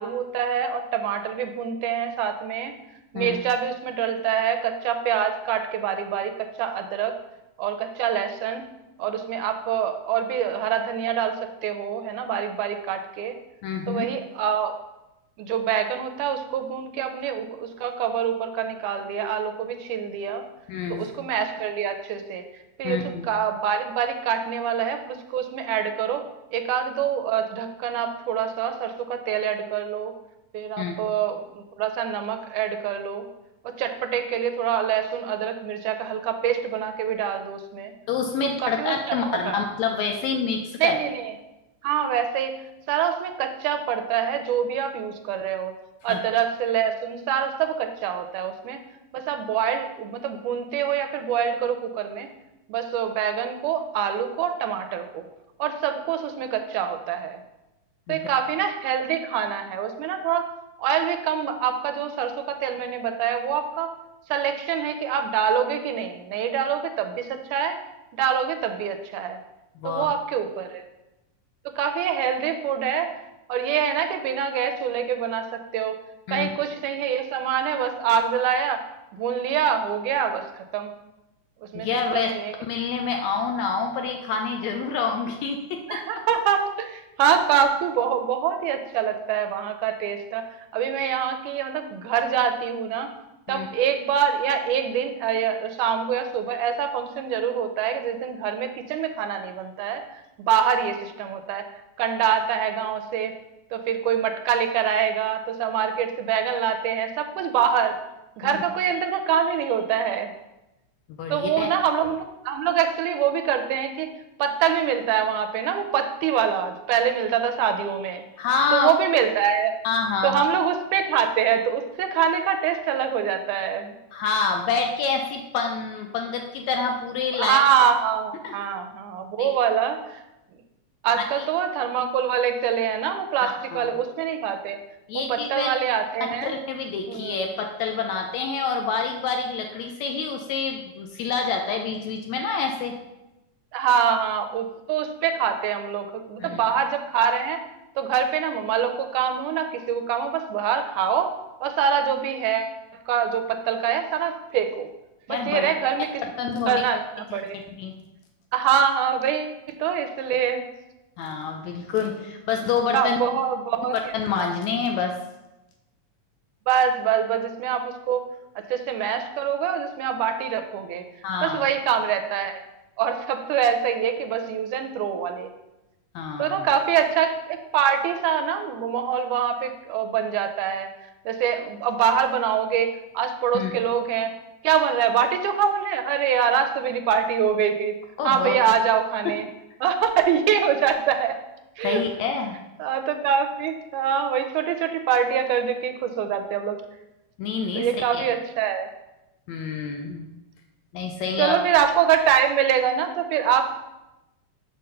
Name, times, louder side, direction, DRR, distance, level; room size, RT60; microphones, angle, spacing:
voice 1, 0.0-2.7 3.1-6.3 6.6-7.1 7.6-8.6 9.0-11.4 11.6-13.4 13.9-14.7 15.4-20.4 20.9-22.4 22.8-26.2 26.5-30.1 30.5-33.3 33.6-37.9 38.4-39.2 39.5-39.6 40.8-41.3 41.8-42.6 42.9-45.7 46.0-48.8 49.1-52.3 52.7-55.3 55.6-57.4 58.1-60.5 60.8-63.9 64.3-67.8 68.2-69.4 69.8-70.8 71.8-73.1 73.5-76.0 76.3-78.8 79.1-80.9 81.6-81.9 82.1-82.5 85.9-90.5 90.7-93.1 93.5-101.7 102.0-103.3 103.7-108.0 108.4-110.3 111.3-118.2 118.7-119.7 120.2-124.0 127.3-130.2 131.0-134.8 135.1-136.5 137.1-137.4 143.7-147.6 148.0-151.3 151.6-152.8 153.1-154.9 155.3-156.2 156.7-157.6 158.5-160.7 162.9-163.9 166.7-168.2 168.6-171.0 171.4-172.7 173.0-175.5 176.4-180.9 181.3-184.3 184.6-188.0 188.2-189.5 189.8-191.4 191.8-192.0 192.8-196.8 197.7-198.9 201.4-203.7, right 8 dB, 85° right, 8 dB, 2.1 m, -25 dB
voice 2, 13.6-14.1 20.7-21.1 22.8-23.3 30.8-31.0 38.1-41.0 46.1-46.2 58.1-58.2 69.8-70.0 76.3-76.5 81.7-82.3 82.7-86.0 93.5-93.7 108.4-108.6 111.1-111.7 118.4-118.9 119.8-120.4 124.1-127.6 128.4-128.6 129.4-129.5 133.4-133.9 135.1-135.7 136.4-143.0 146.4-146.6 155.3-155.6 156.4-156.8 157.3-157.9 161.2-163.2 164.1-165.2 171.2-171.7 176.2-176.7 183.5-183.7 188.2-188.5 191.8-192.6 197.4-198.2 199.5-200.3 200.9-201.6, left 5 dB, 80° left, 4 dB, 1.7 m, -27 dB
6.3 x 3.8 x 5.4 m, 0.95 s
omnidirectional pair, 3.6 m